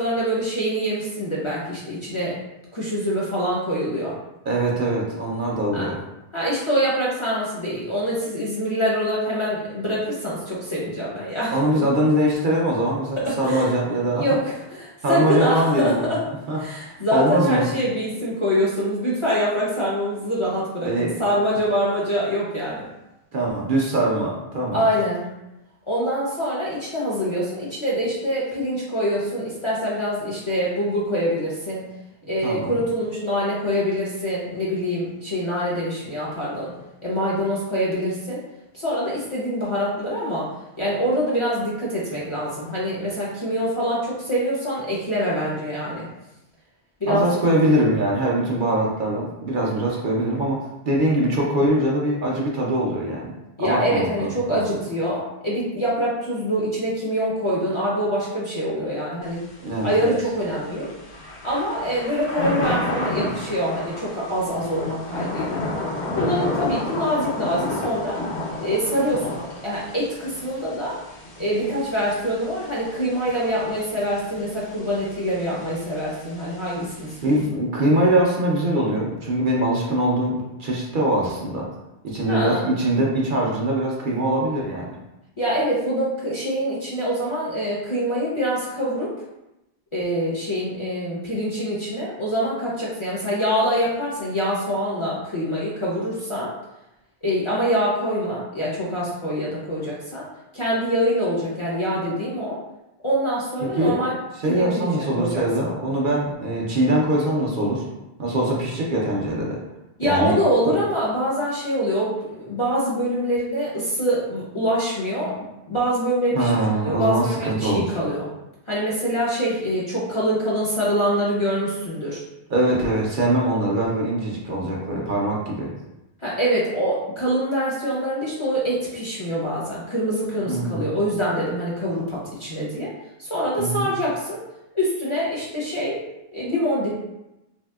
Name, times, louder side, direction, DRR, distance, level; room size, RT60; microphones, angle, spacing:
voice 1, 0.0-2.4 2.7-4.1 5.7-5.9 6.3-11.5 13.4-13.7 14.2-15.9 16.6-22.9 24.7-25.3 25.9-31.8 32.3-36.7 37.0-38.4 38.7-40.5 40.8-46.1 47.0-47.3 53.6-59.4 59.8-60.9 61.4-65.6 66.2-68.2 68.6-69.4 69.6-71.0 71.4-77.4 82.3-82.7 85.4-89.1 89.9-96.5 97.2-100.2 100.5-102.6 103.0-104.1 104.5-105.4 110.0-115.3 115.7-116.5 116.8-118.3 118.7-122.2 126.2-132.9 133.2-134.4 134.7-136.0 136.3-136.9, equal, 35° left, -7 dB, 0.5 m, -24 dB
voice 2, 4.5-6.0 11.5-14.2 15.0-16.1 16.5-17.6 20.8-21.1 23.3-24.9 32.4-32.8 47.1-50.6 50.8-53.3 53.6-54.6 59.6-60.1 77.2-81.7 82.0-85.0 103.6-104.0 104.4-107.8 108.2-109.6 110.0-110.4 110.6-110.8 116.3-118.0 122.5-125.7 130.5-131.0 133.6-133.9, right 1 dB, 60° right, -3 dB, 0.7 m, -22 dB
Thunder / Rain, 59.2-77.5, left 2 dB, 80° left, 1.0 m, -32 dB
3.2 x 2.7 x 2.2 m, 0.93 s
omnidirectional pair, 1.1 m